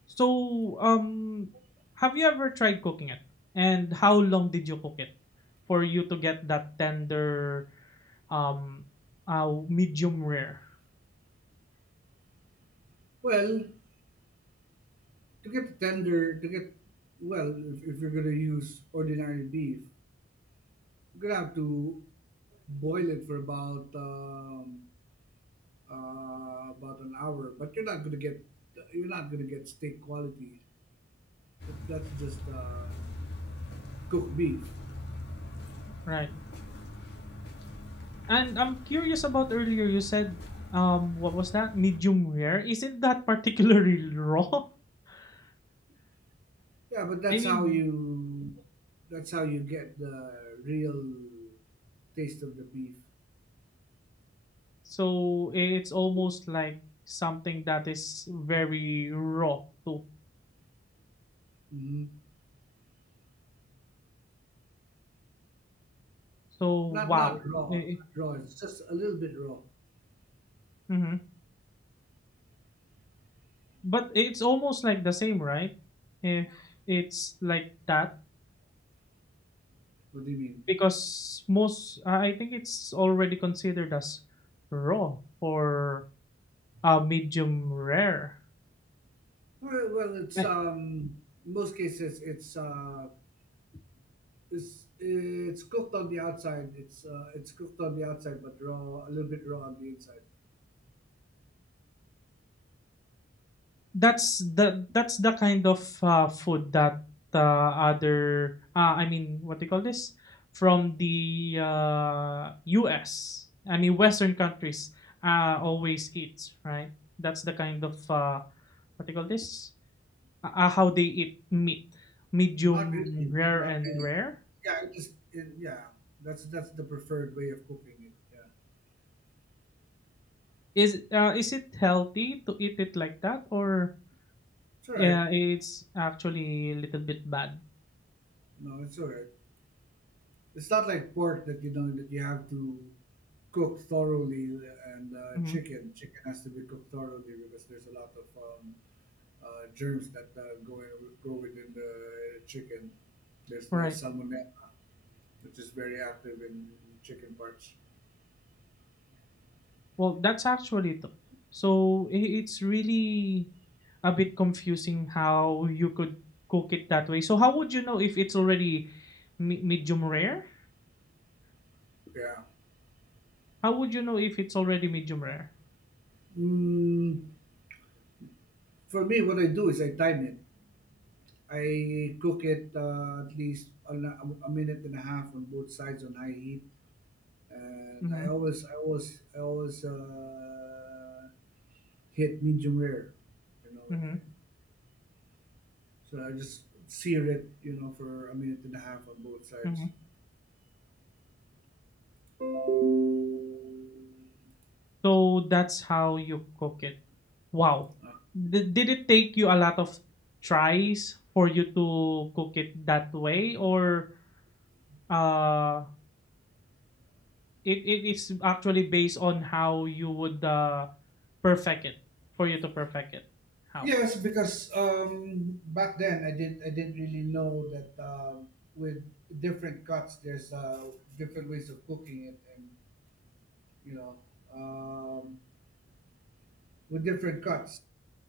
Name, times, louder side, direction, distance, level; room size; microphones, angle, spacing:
voice 1, 0.2-1.5 2.0-3.2 3.5-5.1 5.7-7.6 8.3-8.8 9.3-10.6 36.1-36.3 38.3-40.4 40.7-44.6 45.1-45.3 47.3-47.7 54.9-56.7 57.1-59.6 59.9-60.0 66.6-67.4 67.7-68.0 70.9-71.2 73.8-75.7 76.2-77.6 77.9-78.1 80.7-84.2 84.7-86.0 86.8-88.4 90.4-90.5 103.9-107.0 107.3-108.5 108.7-114.9 115.2-116.9 117.2-118.4 119.1-119.7 120.4-121.8 122.3-124.3 130.8-133.9 135.0-137.6 145.3-145.6 153.7-154.0 160.0-161.0 161.5-163.5 164.0-166.1 166.5-170.5 173.6-175.5 188.0-188.3 193.9-194.2 199.6-199.9 205.0-206.9 207.5-207.8 208.3-210.0 210.4-214.0 215.1-215.9 217.7-220.9 221.4-221.9 222.4-223.0 223.7-223.9, left 2 dB, 20° left, 0.5 m, -27 dB
voice 2, 13.2-13.7 15.4-16.7 17.2-19.9 21.1-22.0 22.7-24.8 25.9-28.4 28.8-30.6 31.7-33.1 34.1-34.7 46.9-48.5 49.1-51.6 52.2-52.9 56.1-56.3 61.7-62.1 66.9-67.8 68.1-69.6 80.1-80.6 89.6-91.1 91.4-93.1 94.5-100.2 122.7-124.1 124.6-125.9 126.2-128.5 134.8-135.2 138.6-139.3 140.5-142.9 143.5-148.8 149.4-152.9 153.5-154.7 155.4-157.7 172.1-172.5 176.3-177.3 178.2-178.3 178.9-180.4 181.5-186.6 187.5-191.3 192.2-193.1 193.6-194.2 196.1-199.8 202.4-204.3 208.0-208.1 214.9-215.0 223.8-228.5 228.8-232.7 233.8-234.2 234.5-235.4 236.9-237.8, right 3 dB, 45° right, 0.7 m, -34 dB
sound 1, 31.6-42.0, left 1 dB, 55° left, 1.6 m, -41 dB
9.0 x 4.7 x 2.9 m
head